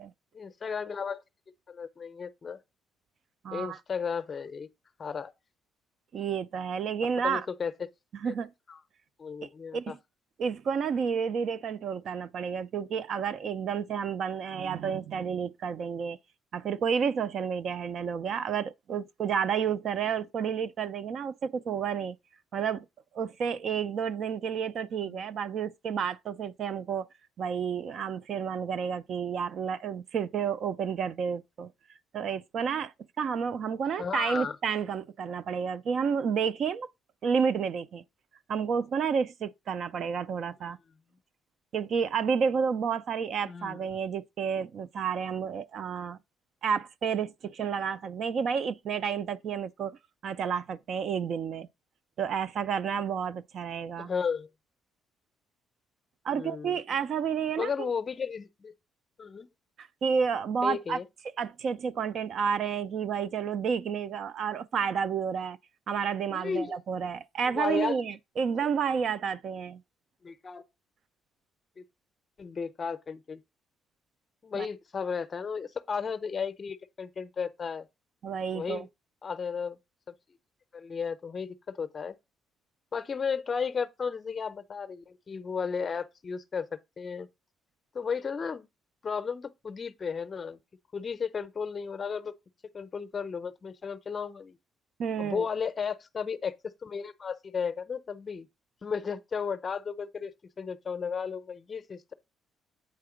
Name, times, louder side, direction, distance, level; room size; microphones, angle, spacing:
voice 1, 0.3-1.2 1.7-2.6 3.5-4.7 5.0-5.3 7.2-7.7 8.3-8.4 8.7-8.8 9.2-10.0 25.0-25.2 34.0-34.6 43.5-43.8 54.0-54.5 56.3-56.8 57.6-58.7 59.2-59.5 60.6-61.1 66.3-66.8 67.5-68.0 68.6-68.7 70.2-70.6 71.8-71.9 72.4-73.4 74.4-77.9 78.5-78.9 79.2-79.8 80.7-82.1 82.9-87.3 87.9-88.7 89.0-90.6 90.9-92.3 92.7-94.6 95.2-96.5 96.8-98.5 98.8-100.3 100.6-102.1, left 6 dB, 25° left, 0.6 m, -34 dB
voice 2, 3.4-3.8 6.1-7.5 8.2-8.5 9.7-10.0 10.4-16.2 16.5-22.2 22.5-22.9 23.1-27.1 27.4-31.7 32.1-36.9 37.2-38.0 38.5-40.8 41.7-46.2 46.6-50.0 50.2-51.7 52.2-54.1 56.2-57.9 59.8-61.0 61.4-65.6 65.9-69.8 74.5-74.7 78.2-78.8 95.0-95.4, right 6 dB, 45° right, 0.3 m, -30 dB
8.5 x 3.8 x 5.0 m
cardioid pair, 180°, 0 cm